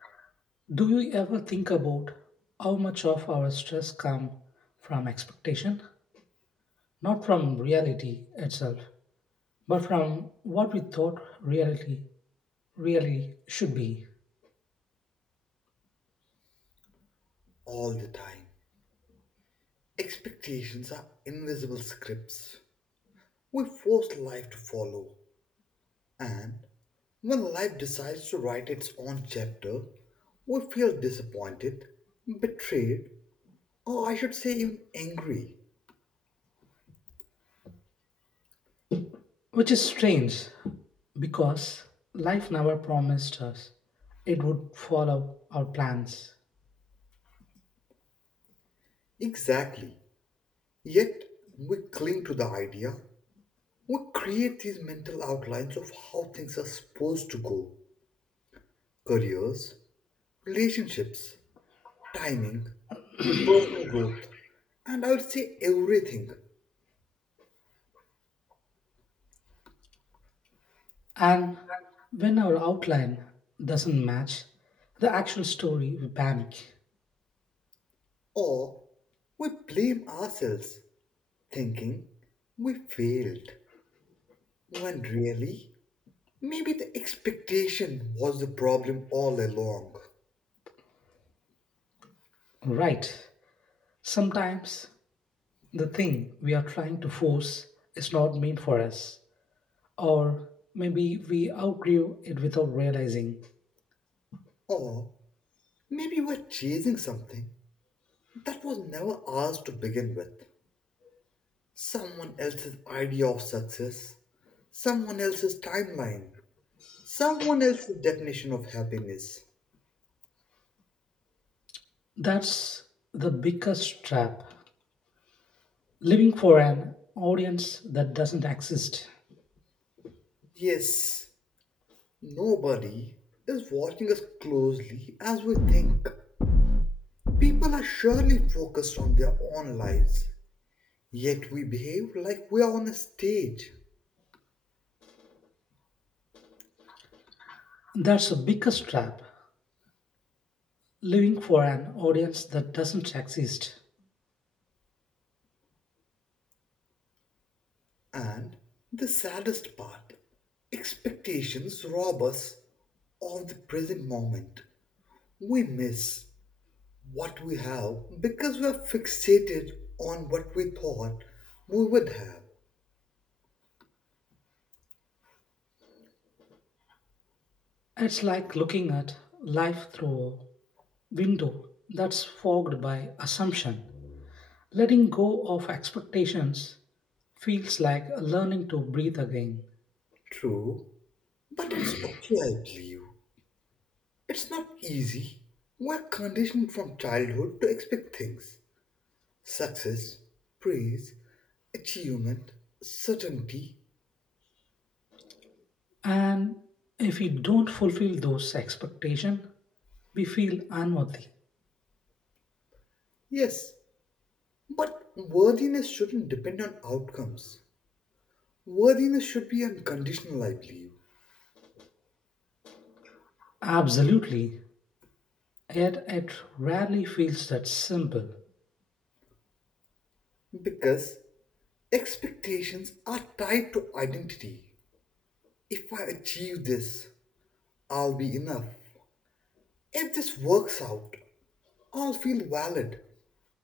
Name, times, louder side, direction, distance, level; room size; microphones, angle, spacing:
voice 1, 0.7-2.1 2.6-4.3 4.8-5.1 5.4-5.8 7.0-8.8 9.7-12.0 12.8-14.0 38.9-39.0 39.5-40.7 41.2-41.8 42.1-43.7 44.3-45.3 45.5-46.3 62.9-63.6 71.2-71.6 72.1-73.2 73.6-74.4 75.0-76.7 84.7-84.8 92.6-93.3 94.0-94.9 95.7-97.6 98.0-99.1 100.0-100.4 100.7-103.4 116.8-117.0 122.2-122.8 123.1-124.5 126.0-129.1 147.9-149.3 151.0-153.7 178.0-180.3 181.1-181.6 181.9-184.2 184.7-186.7 187.4-189.6 191.7-192.1 206.0-206.5 207.0-209.4 210.1-211.2 222.6-222.8 223.6-224.5 225.7-228.3, left 5 dB, 85° left, 1.8 m, -27 dB
voice 2, 17.7-18.4 20.0-22.6 23.5-25.1 26.2-26.6 27.2-29.8 30.5-31.8 32.3-33.0 33.9-35.5 49.2-49.9 50.8-51.1 51.6-53.0 53.9-57.7 59.1-59.7 60.5-61.3 62.0-62.7 63.3-64.4 64.8-66.4 71.7-71.8 78.3-78.7 79.4-80.8 81.5-82.0 82.6-83.5 84.7-85.6 86.4-90.1 104.7-105.0 105.9-107.4 108.4-110.3 111.8-114.1 114.7-116.3 117.1-119.4 130.6-131.2 132.2-133.1 133.5-136.1 137.4-140.3 141.1-143.7 146.9-147.0 147.4-147.6 158.1-158.5 158.9-160.0 160.7-162.5 163.2-164.5 165.4-166.2 167.0-169.7 170.0-171.1 171.7-172.4 190.3-190.8 191.6-193.0 194.3-195.3 195.8-198.5 199.5-200.2 200.6-201.1 201.8-202.4 202.8-203.7 213.3-213.7 214.8-217.6 218.7-220.9 230.5-231.1 231.9-234.6 235.7-237.1 237.9-238.7 239.9-241.0 241.9-242.9, left 5 dB, 50° left, 1.7 m, -30 dB
sound 1, 135.5-136.0 136.4-136.9 137.3-137.7 138.1-138.6 139.0-139.4 139.8-140.2, left 1 dB, 35° left, 1.1 m, -21 dB
25.5 x 14.0 x 2.2 m
cardioid pair, 90°, 2 cm